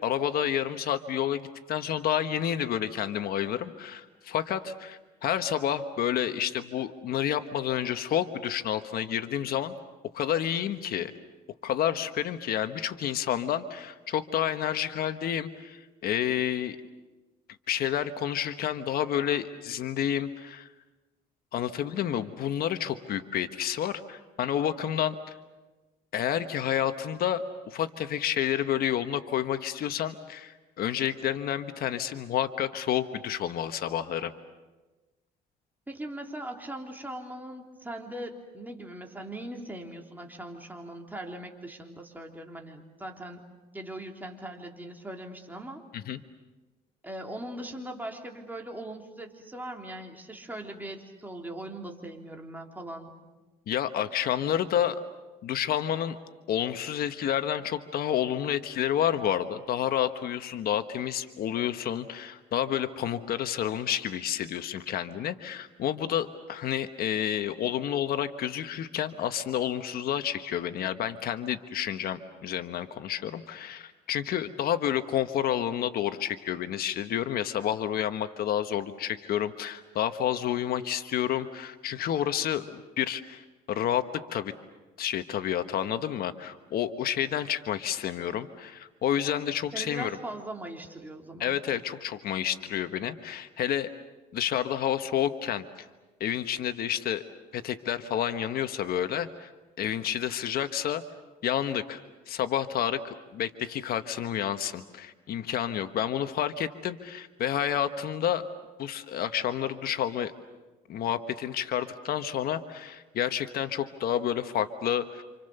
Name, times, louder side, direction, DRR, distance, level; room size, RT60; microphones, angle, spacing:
voice 1, 0.0-9.7 10.1-11.1 11.6-16.8 17.7-20.7 21.5-25.4 26.1-34.3 45.9-46.2 53.7-55.0 55.4-56.2 56.5-84.0 84.3-84.5 85.0-90.2 91.4-93.9 94.3-95.9 96.2-97.2 97.5-99.5 99.8-101.0 101.4-102.0 102.3-108.5 108.8-110.3 110.9-115.2, left 10 dB, 65° left, 9 dB, 1.3 m, -29 dB
voice 2, 35.9-43.4 43.7-45.8 47.0-53.1 89.7-91.6, right 1 dB, 10° right, 2 dB, 3.4 m, -40 dB
28.5 x 27.5 x 6.8 m, 1.2 s
cardioid pair, 110°, 17 cm